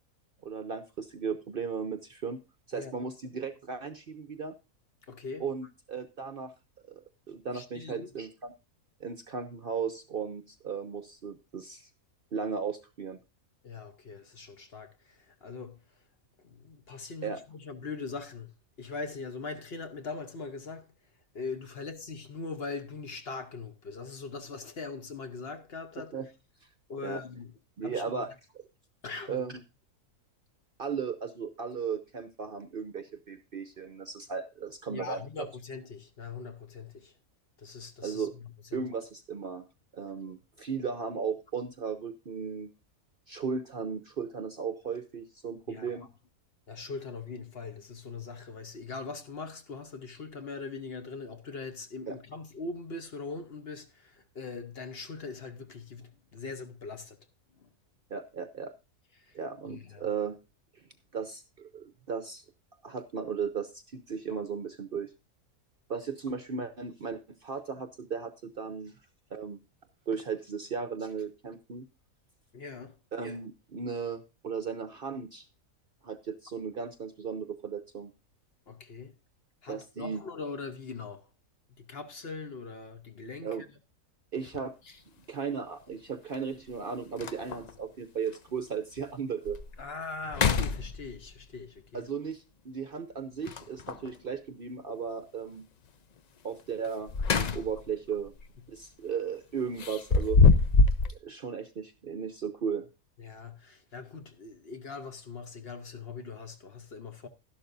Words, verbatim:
oder langfristige Probleme mit sich führen. Das heißt, ja. man muss die direkt reinschieben wieder. Okay. Und äh, danach, äh, danach bin ich halt ins, Kranken- ins Krankenhaus und äh, musste das lange auskurieren. Ja, okay, das ist schon stark. Also passieren wirklich ja. manchmal blöde Sachen. Ich weiß nicht, also mein Trainer hat mir damals immer gesagt, äh, du verletzt dich nur, weil du nicht stark genug bist. Das ist so das, was der uns immer gesagt gehabt hat. Ja. Ähm, nee, aber ähm, alle, also alle Kämpfer haben irgendwelche Wehwehchen. Das ist halt, das kommt ja hundertprozentig. Ja, hundertprozentig. Das ist, das also ist irgendwas ist immer. Ähm, viele haben auch Unterrücken, Schultern. Schultern ist auch häufig so ein Problem. Ja. Ja, Schultern auf jeden Fall. Das ist so eine Sache, weißt du, egal was du machst, du hast da die Schulter mehr oder weniger drin. Ob du da jetzt im, ja. im Kampf oben bist oder unten bist, äh, deine Schulter ist halt wirklich die wird sehr, sehr gut belastet. Ja, ja, ja. Ja, und ja. Äh, das, das hat man, oder das zieht sich immer so ein bisschen durch. Was jetzt zum Beispiel mein, mein Vater hatte, der hatte dann ähm, durch halt dieses jahrelange Kämpfen ja. Ähm, ja. eine, oder seine Hand hat jetzt so eine ganz, ganz besondere Verletzung. Okay. Handknochen oder, oder wie genau? Die Kapseln oder die Gelenke? Ja, ich habe keine, ich habe keine richtige Ahnung, aber die eine Hand ist auf jeden Fall jetzt größer als die andere. Ah, okay, verstehe ich, verstehe ich. Okay. Also nicht, die Hand an sich ist natürlich gleich geblieben, aber ähm, auf der Oberfläche ist äh, irgendwas, also schon echt nicht, nicht so cool. Ja, ja gut, egal was du machst, egal was für ein Hobby du hast, du hast da immer vor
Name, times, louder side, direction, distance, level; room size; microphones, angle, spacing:
voice 1, 0.4-2.4 2.7-4.5 5.4-6.5 6.9-8.5 9.0-11.9 12.3-13.2 17.2-17.4 26.0-26.3 27.0-27.2 27.8-28.7 29.3-29.6 30.8-35.5 38.0-38.3 38.7-39.7 39.9-42.7 43.3-46.1 52.1-52.2 58.1-58.7 59.3-60.4 60.7-60.8 61.1-62.4 62.8-65.1 65.9-69.0 69.3-69.6 70.1-71.9 73.1-75.5 76.0-78.1 79.7-80.2 83.4-83.6 84.3-84.7 85.3-89.6 91.9-95.6 96.4-98.3 98.7-100.4 101.1-102.9, right 6 dB, 50° right, 0.7 m, -36 dB
voice 2, 2.7-3.0 5.1-5.5 7.5-8.1 13.6-15.8 16.4-18.5 18.8-20.9 21.3-26.2 26.9-27.5 27.8-28.1 29.0-29.5 34.9-37.1 37.6-38.8 45.7-46.0 46.7-57.2 57.6-57.7 59.7-60.0 72.5-72.9 78.7-79.2 79.6-81.2 81.8-83.5 89.8-92.0 103.2-107.3, left 4 dB, 50° left, 1.0 m, -41 dB
sound 1, 84.5-84.6 86.3-86.4 86.8-86.9 87.2-87.8 88.3-88.4 89.0-89.1 89.5-89.8 90.2-91.3 93.4-94.1 96.8-97.9 98.3-98.5 99.8-101.1, left 4 dB, 80° left, 0.3 m, -24 dB
12.0 x 11.5 x 2.6 m
omnidirectional pair, 1.5 m